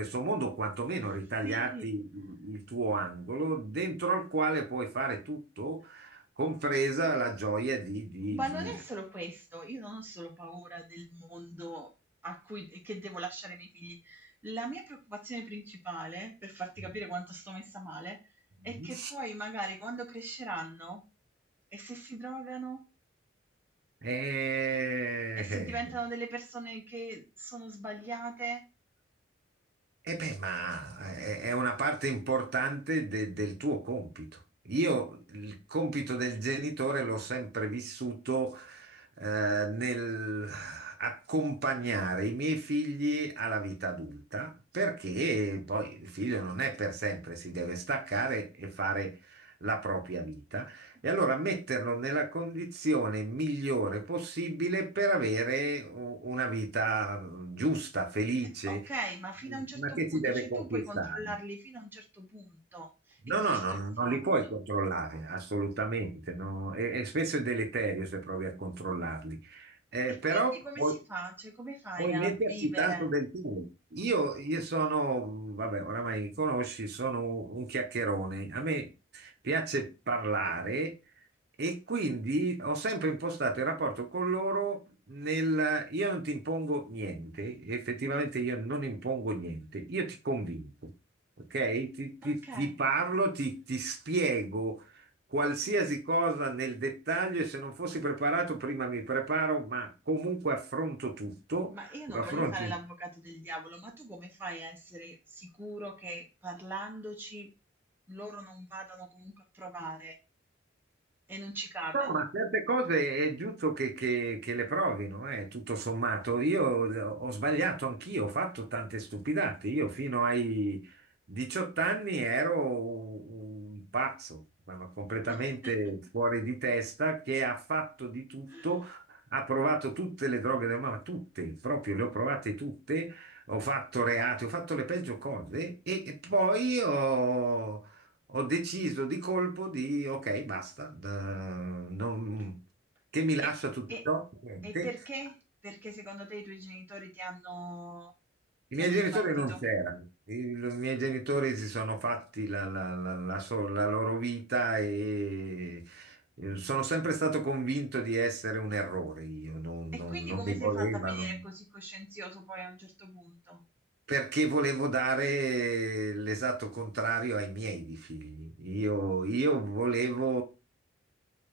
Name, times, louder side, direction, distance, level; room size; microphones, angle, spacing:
voice 1, 0.0-8.7 16.8-16.9 18.6-19.1 24.0-25.8 30.0-58.8 59.5-61.3 63.2-70.9 72.0-80.9 81.6-84.8 85.1-90.9 91.5-95.0 95.3-102.7 111.9-120.8 121.3-124.4 124.7-137.8 138.3-142.6 143.1-144.9 148.7-161.4 164.1-170.4, right 3 dB, 55° right, 0.6 m, -32 dB
voice 2, 1.4-1.9 8.3-11.9 12.2-18.2 18.6-21.0 21.7-22.8 25.4-28.6 58.7-63.2 63.5-64.2 70.2-73.1 92.2-92.7 101.7-107.5 108.1-110.2 111.3-112.1 125.3-125.4 128.5-128.7 143.4-143.5 143.9-144.0 144.6-145.4 145.6-148.1 148.7-149.6 159.9-163.6, right 2 dB, 10° right, 0.5 m, -41 dB
4.7 x 2.4 x 3.1 m
head